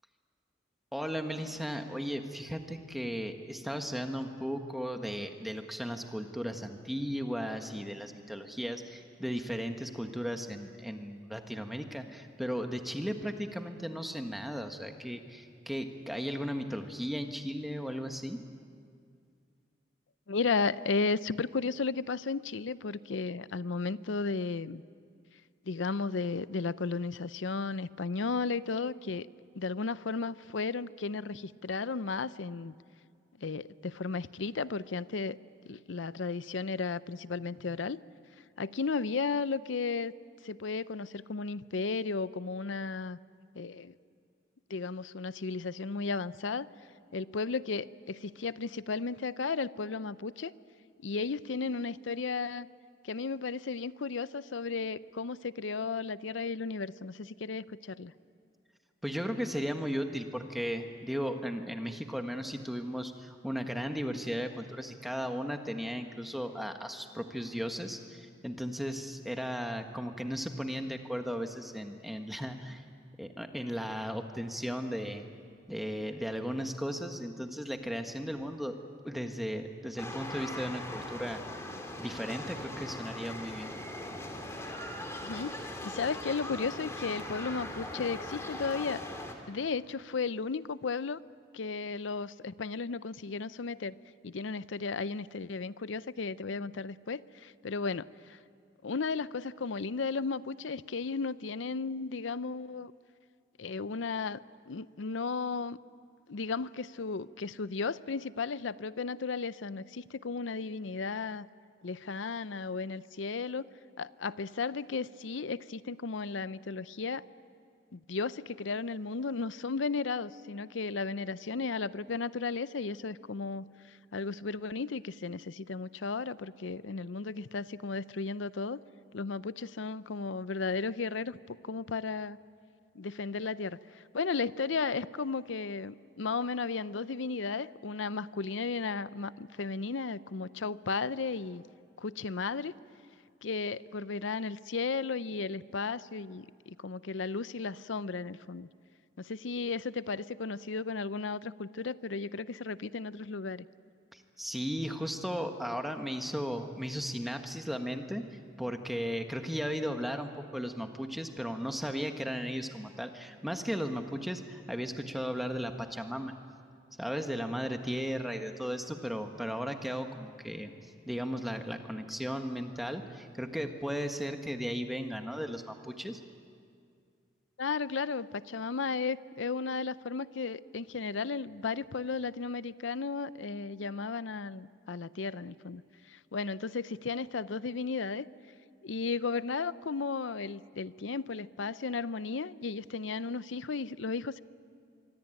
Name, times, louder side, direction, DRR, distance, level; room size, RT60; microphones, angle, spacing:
voice 1, 0.9-18.4 59.0-72.8 73.2-75.2 75.7-78.8 79.0-81.4 82.0-83.7 154.1-158.3 158.6-166.3 167.0-170.7 171.0-176.2, equal, ahead, 5 dB, 1.4 m, -36 dB
voice 2, 20.3-24.8 25.7-29.3 29.6-32.7 33.4-35.4 35.6-38.0 38.6-40.1 40.4-43.2 43.5-43.9 44.7-46.7 47.1-50.5 51.0-52.7 53.0-58.1 85.2-89.0 89.5-91.2 91.5-94.0 94.2-98.4 98.8-102.9 103.6-104.4 104.7-105.8 106.3-111.5 111.8-113.7 114.0-117.2 117.9-128.8 129.1-132.4 132.9-141.6 142.0-142.7 143.4-148.7 149.2-153.7 177.6-185.8 186.1-188.3 188.8-194.4, left 4 dB, 85° left, 17 dB, 0.6 m, -34 dB
sound 1, 80.0-89.3, left 1 dB, 15° left, 2.2 m, -40 dB
25.0 x 24.0 x 9.1 m, 2.2 s
head